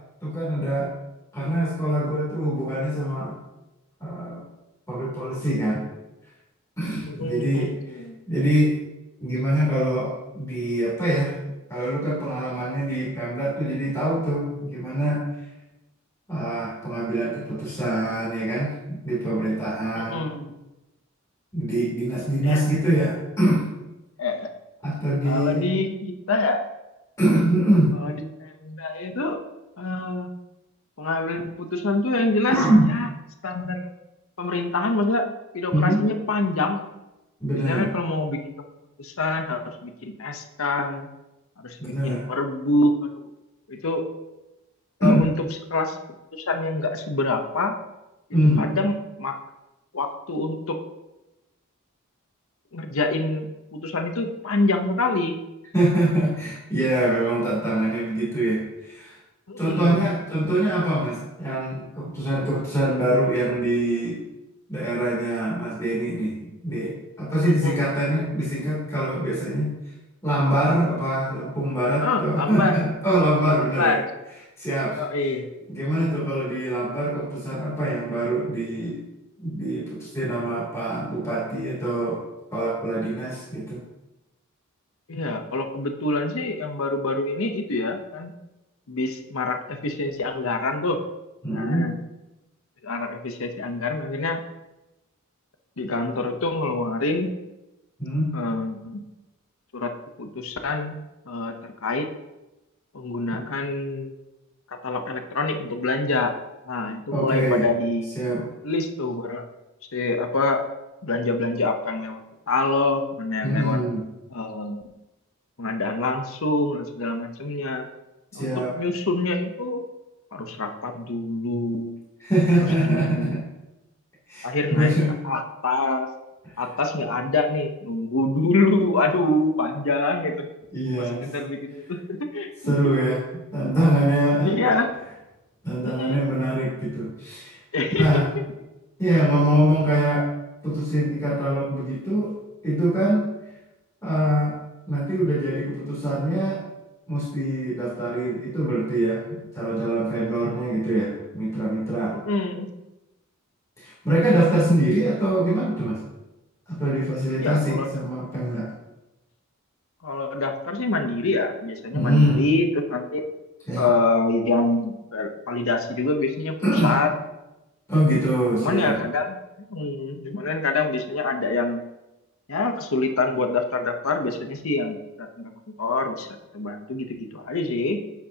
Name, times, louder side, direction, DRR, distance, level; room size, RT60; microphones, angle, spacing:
voice 1, 0.2-0.9 1.3-3.4 4.0-4.4 4.9-5.8 6.8-7.7 8.3-8.7 9.2-11.4 11.7-15.2 16.3-20.2 21.5-23.7 24.8-25.7 27.2-27.9 32.5-32.9 35.7-36.0 37.4-37.9 41.8-42.2 45.0-45.2 48.3-48.7 55.7-59.2 59.6-64.2 64.7-69.7 70.2-74.0 74.6-75.0 75.7-79.0 79.4-82.2 82.5-83.8 91.4-91.9 98.0-98.3 103.4-103.5 107.1-107.6 108.1-108.5 113.4-114.0 118.4-118.7 122.2-123.4 124.3-125.1 130.7-131.3 132.7-133.2 133.5-134.5 135.6-137.6 137.9-138.2 139.0-140.3 140.6-142.3 142.6-143.3 144.0-144.6 144.9-146.6 147.1-152.2 153.8-156.0 156.7-158.7 161.9-162.4 163.7-163.9 166.6-167.0 167.9-169.0, right 1 dB, 15° left, -7 dB, 2.9 m, -23 dB
voice 2, 7.0-8.2 19.9-20.5 22.4-22.7 24.2-24.5 25.2-26.7 28.0-29.4 29.8-30.3 31.0-32.6 32.8-33.1 33.4-33.9 34.4-35.3 35.5-36.9 37.6-38.6 39.0-41.1 41.6-43.2 43.7-44.1 45.0-45.3 45.7-46.0 46.3-47.8 48.6-49.4 49.9-50.8 52.7-55.4 59.5-60.2 67.5-67.8 72.0-72.8 73.7-74.1 75.0-75.5 85.1-88.3 88.9-91.0 91.5-92.0 92.8-94.4 95.8-97.3 98.3-99.1 99.7-99.9 100.2-100.9 101.3-102.1 102.9-104.1 104.7-106.3 106.7-108.1 108.6-109.4 109.9-110.6 111.0-112.2 112.5-113.8 114.3-114.8 115.6-117.9 118.3-119.8 120.3-122.0 122.8-123.4 124.4-124.9 125.2-126.1 126.6-130.5 131.0-132.7 134.4-135.1 135.8-136.2 137.7-138.4 152.1-152.7 157.4-157.9 160.0-163.3 163.8-167.1 168.5-169.4 169.7-171.8 172.5-175.5 175.8-178.0, left 3 dB, 70° left, 6 dB, 0.9 m, -26 dB
9.8 x 8.2 x 2.9 m, 0.99 s
head